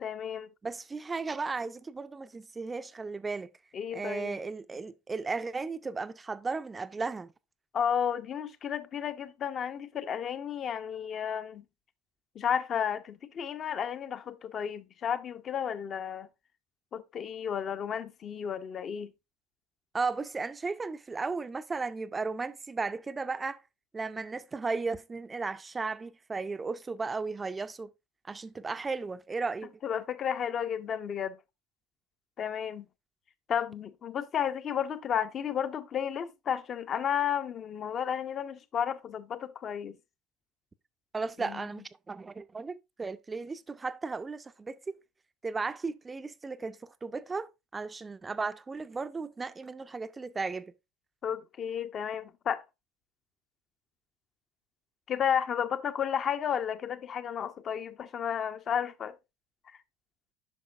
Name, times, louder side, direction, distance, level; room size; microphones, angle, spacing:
voice 1, 0.0-0.5 3.7-4.4 7.7-11.6 12.3-16.3 16.9-19.1 29.8-31.4 32.4-32.9 33.5-40.0 41.4-41.7 51.2-52.6 55.1-59.1, left 8 dB, 40° left, 0.6 m, -32 dB
voice 2, 0.6-3.5 3.9-7.3 19.9-23.6 23.9-27.9 28.3-29.7 41.1-45.0 45.4-50.7, right 4 dB, 20° right, 0.4 m, -35 dB
8.9 x 5.7 x 2.4 m
figure-of-eight pair, 70°, 0 cm